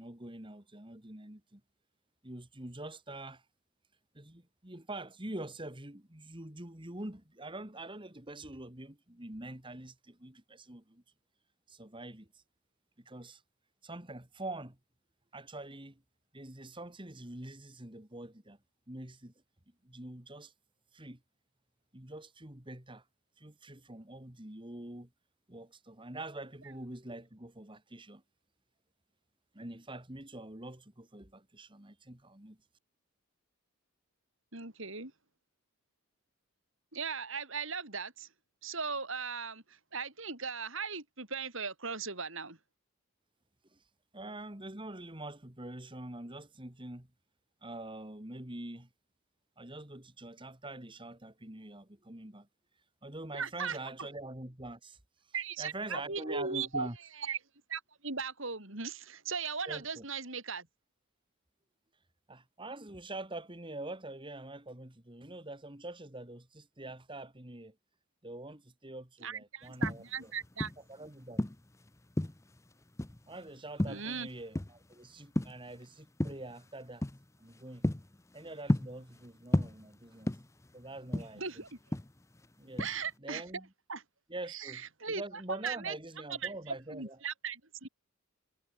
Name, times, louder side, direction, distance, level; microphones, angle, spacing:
voice 1, 0.0-1.6 2.2-3.5 4.1-11.0 11.7-12.4 13.0-13.4 13.8-14.8 15.3-16.0 16.3-18.6 18.9-19.3 19.8-20.5 20.9-21.2 21.9-23.1 23.4-25.1 25.5-28.2 29.5-32.6 43.7-43.9 44.1-47.1 47.6-48.9 49.6-52.5 53.0-57.0 59.7-60.0 62.3-67.7 68.2-70.3 70.9-71.4 73.3-77.0 77.4-77.9 78.3-80.4 80.7-81.6 82.6-82.9 83.2-83.7 84.3-87.2, right 2 dB, 20° right, 2.2 m, -45 dB
voice 2, 34.5-35.1 36.9-38.3 38.6-42.6 53.3-53.8 55.3-56.9 57.2-57.4 57.7-60.7 69.2-70.7 73.9-74.3 81.4-81.7 82.8-83.4 83.9-84.0 84.5-85.2 85.6-85.9 86.4-87.9, right 5 dB, 60° right, 4.6 m, -38 dB
sound 1, 69.6-70.9 71.3-72.6 73.0-73.4 73.8-74.9 75.2-75.8 76.2-76.5 77.0-77.2 77.6-79.2 79.5-80.7 81.0-82.5 82.8-83.1, left 1 dB, 15° left, 0.6 m, -32 dB
head